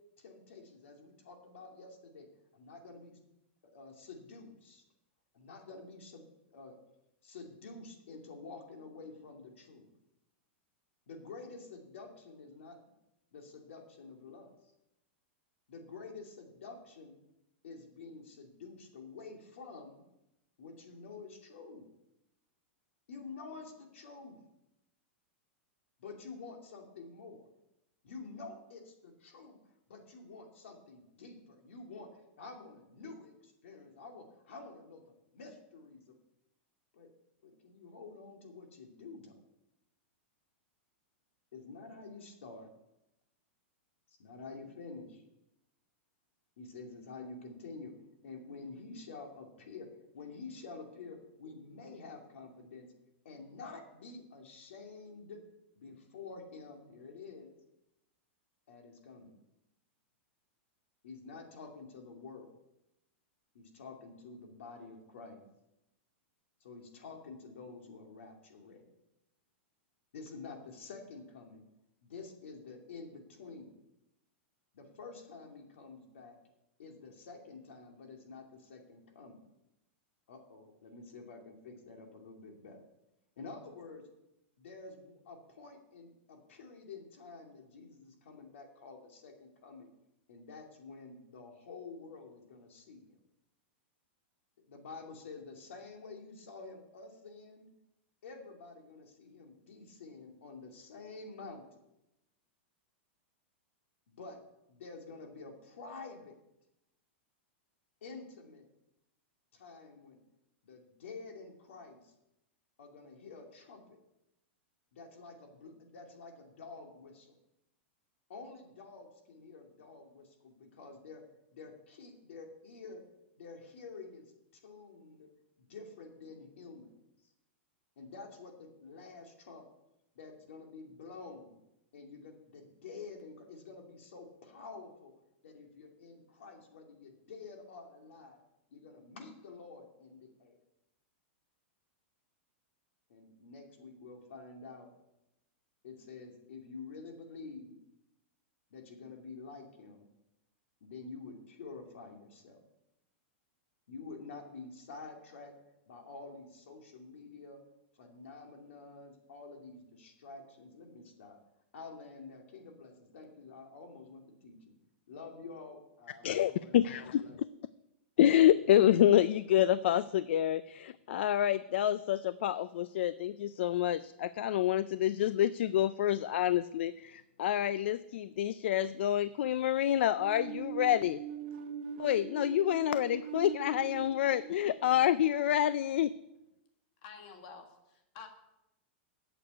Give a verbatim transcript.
temptations, as we talked about yesterday. I'm not going to be uh, seduced. I'm not going to be sub, uh, seduced into walking away from the truth. The greatest seduction is not the seduction of lust. The greatest seduction is being seduced away from what you know is true. You know it's the truth, but you want something more. You know it's the truth, but you want something deeper. You want, I want a new experience. I want, I want to know the mysteries of, but, but can you hold on to what you do know? It's not how you start. It's not how you finish. He says it's how you continue. And when he shall appear, when he shall appear, we may have confidence and not be ashamed before him. Here it is. At his coming. He's not talking to the world. He's talking to the body of Christ. So he's talking to those who are rapture ready. This is not the second coming. This is the in-between. The first time he comes back is the second time, but it's not the second coming. Uh-oh. Let me see if I can fix that up a little bit better. In other words, there's a point in a period in time that Jesus is coming back called the second coming, and that's when the whole world is going to see him. The Bible says the same way you saw him ascend, everybody's going to see him descend on the same mountain. But there's going to be a private, intimate time when the dead in Christ are going to hear a trumpet. That's like a that's like a dog whistle. Only dogs can hear a dog whistle because their their keep their ear their hearing is tuned different than humans, and that's what the last trump that's going to be blown, and you're going the dead in Christ is going to be so powerful that if you're in Christ, whether you're dead or alive, you're going to meet the Lord in the air. And next week we'll find out. It says, if you really believe that you're going to be like him, then you would purify yourself. You would not be sidetracked by all these social media phenomena, all of these distractions. Let me stop. I'll land there. Kingdom blessings. Thank you. I almost went to teaching. Love you all. No, you good, Apostle Gary. All right, that was such a powerful share. Thank you so much. I kind of wanted to just let you go first, honestly. All right, let's keep these shares going. Queen Marina, are you ready? Wait, no, you ain't already. Queen I am worth. Are you ready? I am wealth.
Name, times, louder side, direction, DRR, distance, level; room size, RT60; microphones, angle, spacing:
voice 1, 0.2-2.3 2.5-3.2 3.6-4.8 5.3-6.8 7.2-9.9 11.1-12.8 13.3-14.5 15.7-17.2 17.6-20.0 20.6-21.9 23.1-24.4 26.0-27.5 28.0-29.6 29.9-36.2 36.9-37.1 37.4-39.3 41.5-42.7 44.1-45.2 46.6-47.9 48.2-49.9 50.1-52.9 53.2-55.4 55.8-57.6 58.7-59.3 61.0-62.5 63.5-65.4 66.6-68.9 70.1-71.6 72.0-73.7 74.7-76.4 76.8-79.4 80.3-82.8 83.4-84.0 84.6-89.9 90.3-93.1 94.7-97.7 98.2-101.6 104.1-104.4 104.7-106.4 108.0-108.7 109.5-110.2 110.6-112.1 112.8-114.0 114.9-117.3 118.3-121.2 121.5-123.0 123.4-124.3 124.6-125.3 125.6-126.9 128.0-129.7 130.1-131.6 131.9-135.1 135.4-138.4 138.7-140.5 143.1-144.9 145.8-147.8 148.7-150.0 150.8-152.6 153.9-155.5 155.9-157.6 158.0-161.4 161.7-164.6 165.1-167.4, left 4 dB, 85° left, 3 dB, 2.5 m, -49 dB
voice 2, 166.2-167.2 168.2-181.2 182.0-186.1, left 11 dB, 65° left, 16 dB, 0.3 m, -27 dB
sound 1, 180.2-185.8, right 7 dB, 50° right, 0.9 m, -42 dB
voice 3, 187.0-188.3, left 6 dB, 35° left, 5 dB, 1.4 m, -50 dB
8.6 x 6.8 x 8.4 m, 0.89 s
supercardioid pair, 175°, 7 cm